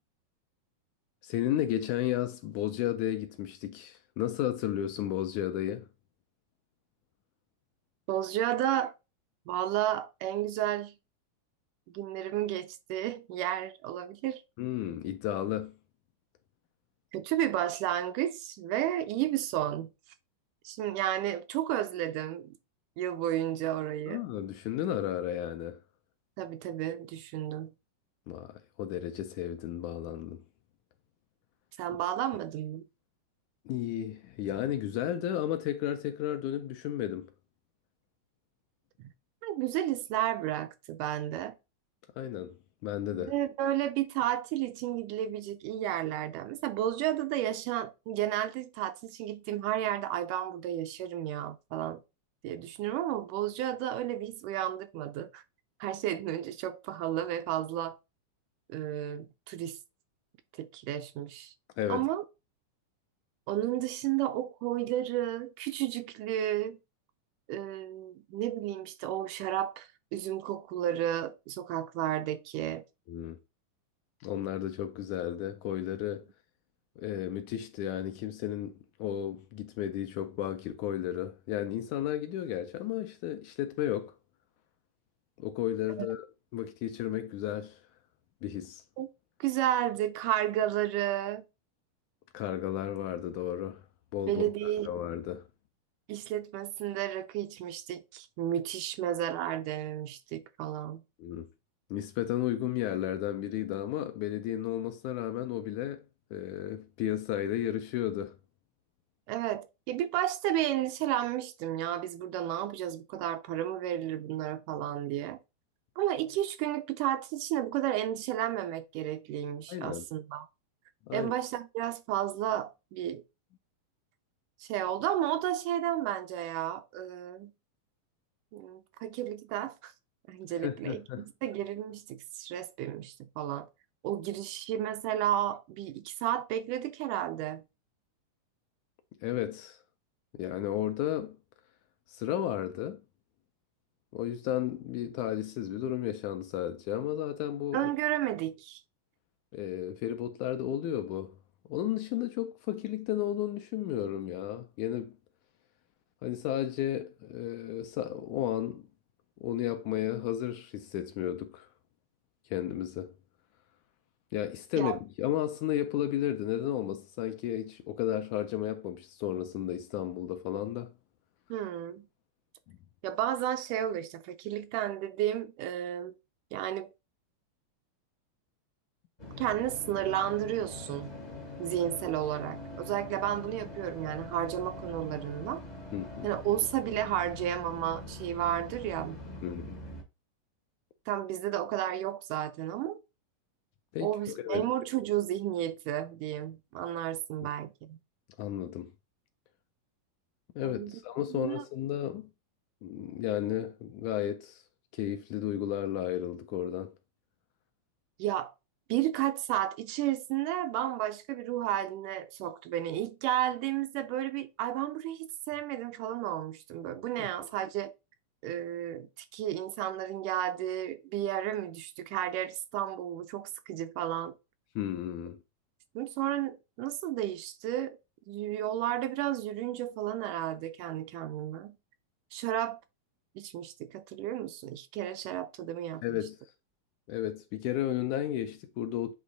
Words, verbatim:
Seninle geçen yaz Bozcaada'ya gitmiştik. Nasıl hatırlıyorsun Bozcaada'yı? Bozcaada valla en güzel günlerimin geçtiği yer olabilir. Hmm, iddialı. Kötü bir başlangıç ve iyi bir son. Şimdi yani çok özledim yıl boyunca orayı. Aa, düşündün ara ara yani. Tabii tabii düşündüm. Vay, o derece sevdin, bağlandın. Sen bağlanmadın mı? İyi, yani güzeldi ama tekrar tekrar dönüp düşünmedim. Ha, güzel hisler bıraktı bende. Aynen, bende de. Ve böyle bir tatil için gidilebilecek iyi yerlerden. Mesela Bozcaada'da yaşayan, genelde tatil için gittiğim her yerde ay ben burada yaşarım ya falan diye düşünüyorum ama Bozcaada öyle bir his uyandırmadı. Her şeyden önce çok pahalı ve fazla e, turistikleşmiş. Evet, Ama onun dışında o koyları, küçücüklüğü, e, ne bileyim işte o şarap, üzüm kokuları sokaklardaki. hmm. Onlar da çok güzeldi. Koyları e, müthişti yani kimsenin o gitmediği çok bakir koyları. Yani insanlar gidiyor gerçi ama işte işletme yok. O koylarda vakit geçirmek güzel bir his. Güzeldi. Kargaları, Kargalar vardı doğru. Bol bol karga belediye vardı. işletmesinde rakı içmiştik. Müthiş mezeler denemiştik falan. Hmm. Nispeten uygun yerlerden biriydi ama belediyenin olmasına rağmen o bile e, piyasayla yarışıyordu. Evet. Ya bir başta bir endişelenmiştim ya biz burada ne yapacağız bu kadar para mı verilir bunlara falan diye. Ama iki üç günlük bir tatil için de bu kadar endişelenmemek gerekliymiş Aynen. aslında. En Aynen. başta biraz fazla bir şey oldu ama o da şeyden bence ya e, fakirlikten öncelikle ikimiz de gerilmiştik, stres binmişti falan. O girişi mesela bir iki saat bekledik herhalde. Evet. Yani orada sıra vardı. O yüzden bir talihsiz bir durum yaşandı sadece. Ama zaten bu Öngöremedik. e, feribotlarda oluyor bu. Onun dışında çok fakirlikten olduğunu düşünmüyorum ya. Yine hani sadece e, sa- o an onu yapmaya hazır hissetmiyorduk kendimizi. Ya Ya istemedik ama aslında yapılabilirdi. Neden olmasın? Sanki hiç o kadar harcama yapmamışız sonrasında İstanbul'da falan da. hmm. Ya bazen şey oluyor işte fakirlikten dediğim e, yani kendini sınırlandırıyorsun zihinsel olarak. Özellikle ben bunu yapıyorum yani harcama konularında. Hı Yani olsa bile harcayamama şeyi vardır ya. hı. Tam bizde de o kadar yok zaten ama Pek o çok biz evet. memur çocuğu zihniyeti diyeyim. Anlarsın belki. Anladım. Evet ama sonrasında yani gayet keyifli duygularla ayrıldık oradan. Ya birkaç saat içerisinde bambaşka bir ruh haline soktu beni. İlk geldiğimizde böyle bir ay ben burayı hiç sevmedim falan olmuştum böyle. Bu ne ya sadece e, tiki insanların geldiği bir yere mi düştük? Her yer İstanbul bu çok sıkıcı falan. Hmm. Sonra nasıl değişti? Yollarda biraz yürüyünce falan herhalde kendi kendime. Şarap içmiştik hatırlıyor musun? İki kere şarap tadımı Evet. yapmıştık. Evet. Bir kere önünden geçtik. Burada o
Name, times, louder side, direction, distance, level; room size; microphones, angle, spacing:
voice 1, 1.2-5.9 14.6-15.7 24.1-25.8 28.3-30.4 33.7-37.3 42.2-42.6 42.8-43.3 61.8-62.1 73.1-73.4 74.2-76.2 77.0-84.1 85.4-86.3 86.5-87.8 88.4-88.8 92.3-93.8 94.1-94.4 94.8-95.4 101.2-101.5 101.9-106.0 106.3-108.4 119.7-120.1 121.1-121.3 130.6-131.3 139.2-139.8 140.4-141.4 142.1-143.0 144.1-147.8 149.5-151.4 151.7-155.1 156.2-158.8 159.4-161.7 162.5-163.1 164.3-170.9 172.7-172.8 185.9-186.3 189.4-189.8 193.9-194.7 197.4-197.5 198.4-198.9 200.6-202.3 202.8-204.6 204.9-206.9 217.2-217.3 224.8-225.4 236.0-236.4 237.1-239.1, left 12 dB, 80° left, 1.8 m, -33 dB
voice 2, 8.1-8.9 9.5-11.0 11.9-14.4 17.1-19.9 20.7-22.5 23.0-24.2 26.4-27.7 31.8-32.9 39.0-39.1 39.4-41.6 43.2-52.0 52.4-55.4 55.8-58.0 58.7-59.8 60.5-61.5 61.9-62.2 63.5-66.8 67.5-72.8 86.0-86.1 89.0-89.1 89.4-91.4 94.3-94.9 96.1-101.0 109.3-115.4 116.0-120.5 121.1-123.2 124.6-127.5 128.5-129.9 130.3-133.7 134.0-137.6 147.7-148.8 164.8-165.0 171.5-172.1 173.0-176.1 176.5-176.9 179.4-181.1 181.6-185.6 186.2-189.2 191.1-193.0 194.0-198.0 200.6-201.0 201.3-201.6 208.2-208.5 208.9-217.9 218.4-224.3 226.0-228.0 228.3-231.8 232.3-232.8 233.4-236.0, right 12 dB, 80° right, 2.0 m, -32 dB
sound 1, 179.2-190.0, left 2 dB, 45° left, 0.5 m, -44 dB
8.2 x 3.0 x 3.9 m
omnidirectional pair, 3.8 m